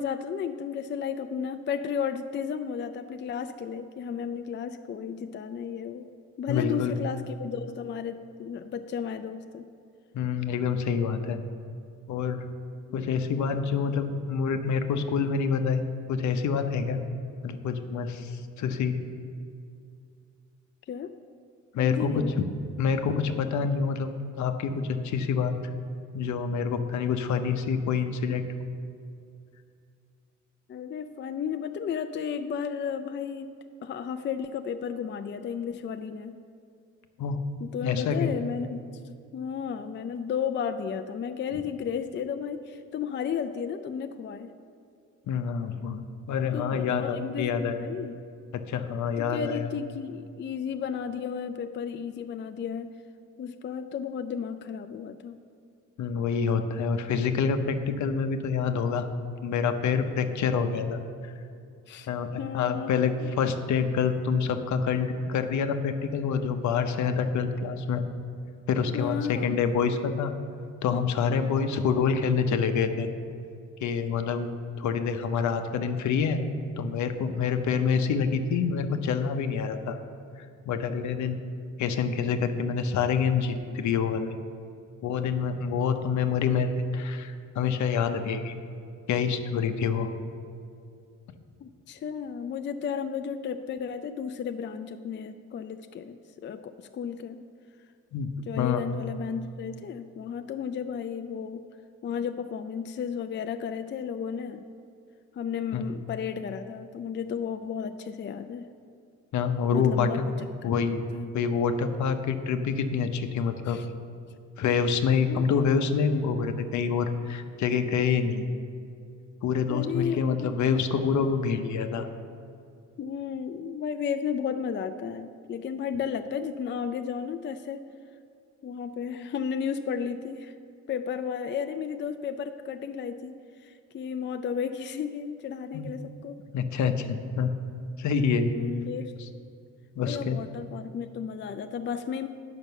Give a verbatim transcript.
जाता है ना एकदम जैसे लाइक अपना पेट्रियोटिज्म हो जाता है अपनी क्लास के लिए कि हमें अपनी क्लास को वही जिताना ही है। वो भले दूसरी क्लास के भी दोस्त हमारे बच्चे हमारे दोस्त हैं। एकदम सही बात है। और कुछ ऐसी बात जो मतलब मेरे को स्कूल में नहीं बताई, कुछ ऐसी बात है क्या मतलब कुछ मस्त सी? क्या मेरे को कुछ मेरे को कुछ पता नहीं, मतलब आपकी कुछ अच्छी सी बात जो मेरे को पता नहीं, कुछ फनी सी कोई इंसिडेंट? अरे फनी मतलब मेरा तो एक बार भाई हाफ ईयरली का पेपर घुमा दिया था इंग्लिश वाली ने। तो ऐसा क्या? मैंने हाँ मैंने दो बार दिया था। मैं कह रही थी ग्रेस दे दो भाई, तुम्हारी गलती है ना, तुमने खुआए। अरे हाँ याद आ याद आ अच्छा हाँ याद कह रही थी कि इजी बना दिया है पेपर, इजी बना दिया है। उस बार तो बहुत दिमाग खराब हुआ था। वही होता है। और फिजिकल का प्रैक्टिकल में भी तो याद होगा, मेरा पैर फ्रैक्चर हो गया था। आप पहले फर्स्ट डे कल तुम सबका कर कर दिया था प्रैक्टिकल, वो जो बाहर से आया था ट्वेल्थ क्लास में। फिर उसके बाद सेकेंड डे बॉयज़ का था, तो हम सारे बॉयज़ फुटबॉल खेलने चले गए थे कि मतलब थोड़ी देर हमारा आज का दिन फ्री है। तो मेरे को मेरे पैर में ऐसी लगी थी, मेरे को चलना भी नहीं आ रहा था। बट अगले दिन कैसे न कैसे करके मैंने सारे गेम जीत दिए वो वाले। वो दिन में वो तो मेमोरी में हमेशा याद रहेगी। क्या ही स्टोरी थी वो। अच्छा मुझे तो यार हम लोग जो ट्रिप पे गए थे दूसरे ब्रांच अपने कॉलेज के स्कूल के जो अलीगंज वाला ब्रांच गए थे, वहाँ तो मुझे भाई वो वहाँ जो परफॉर्मेंसेस वगैरह करे थे लोगों ने, हमने परेड करा था, तो मुझे तो वो बहुत अच्छे से याद है। हाँ और वो वाटर वही वही वाटर पार्क की ट्रिप भी कितनी अच्छी थी। मतलब वेव्स में हम तो वेव्स में वो हो रहे थे, कहीं और जगह गए ही नहीं। पूरे दोस्त मिलके मतलब वेव्स को पूरा वो घेर लिया था। भाई वेव में बहुत मज़ा आता है, लेकिन भाई डर लगता है जितना आगे जाओ ना। तो ऐसे वहाँ पे हमने न्यूज़ पढ़ ली थी पेपर वाले, अरे मेरी दोस्त पेपर कटिंग लाई थी कि मौत हो गई किसी की चढ़ाने के लिए सबको। अच्छा अच्छा सही है। उसके वाटर पार्क में तो मज़ा आ जाता, बस में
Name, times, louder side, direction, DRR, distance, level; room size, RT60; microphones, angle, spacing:
voice 1, 0.0-6.1 6.4-9.7 13.3-13.7 20.9-21.1 21.8-22.4 30.7-33.5 33.8-36.4 37.6-39.0 39.3-44.6 46.3-48.2 49.2-52.9 53.4-55.4 61.9-62.1 62.4-63.3 68.9-69.6 91.6-97.4 98.4-101.7 102.0-104.7 105.3-108.7 109.7-111.3 113.7-113.9 115.3-115.4 115.7-115.9 119.7-120.5 123.0-127.8 128.6-130.5 130.9-136.4 138.5-139.1 140.0-142.3, left 7 dB, 40° left, 8 dB, 0.4 m, -33 dB
voice 2, 6.5-6.9 10.1-11.4 12.1-12.4 12.9-17.0 17.4-19.0 21.7-22.2 22.8-24.1 24.4-25.5 26.1-28.5 37.2-37.4 37.8-38.3 45.3-47.8 48.5-49.7 56.0-59.1 59.4-61.3 62.1-68.0 68.7-70.3 70.8-73.1 73.8-74.5 74.8-76.4 76.8-80.0 80.4-81.4 81.8-84.3 85.0-88.5 89.1-90.1 98.1-98.3 98.6-98.9 105.7-105.9 109.3-110.2 110.6-111.0 111.3-113.8 114.6-118.4 119.4-122.1 135.7-135.9 136.5-137.5 138.0-138.5 140.0-140.4, left 6 dB, 70° left, 7 dB, 0.8 m, -27 dB
9.1 x 5.9 x 6.8 m, 2.4 s
cardioid pair, 90°, 30 cm